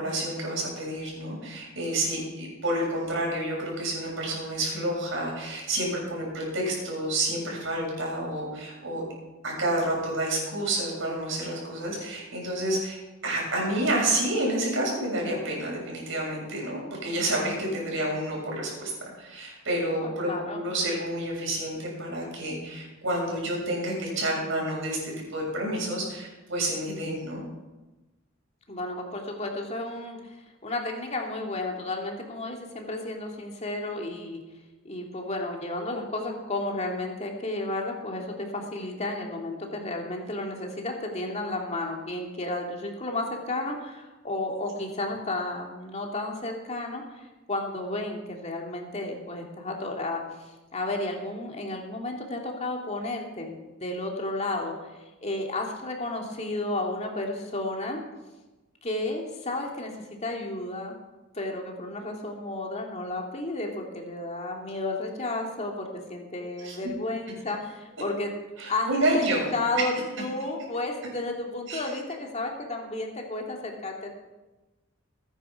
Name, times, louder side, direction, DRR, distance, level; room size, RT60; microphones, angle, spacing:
voice 1, 0.0-9.0 9.4-18.9 19.2-27.4 66.6-66.8 68.0-68.1 68.6-69.5 71.7-71.8, right 1 dB, 60° right, -2 dB, 6.9 m, -29 dB
voice 2, 20.0-20.6 28.7-34.4 34.8-53.5 53.8-54.9 55.2-58.0 58.8-59.9 60.2-61.0 61.3-68.3 68.7-69.9 70.2-74.1, left 2 dB, 30° left, 1 dB, 2.7 m, -32 dB
20.5 x 10.0 x 5.9 m, 1.1 s
head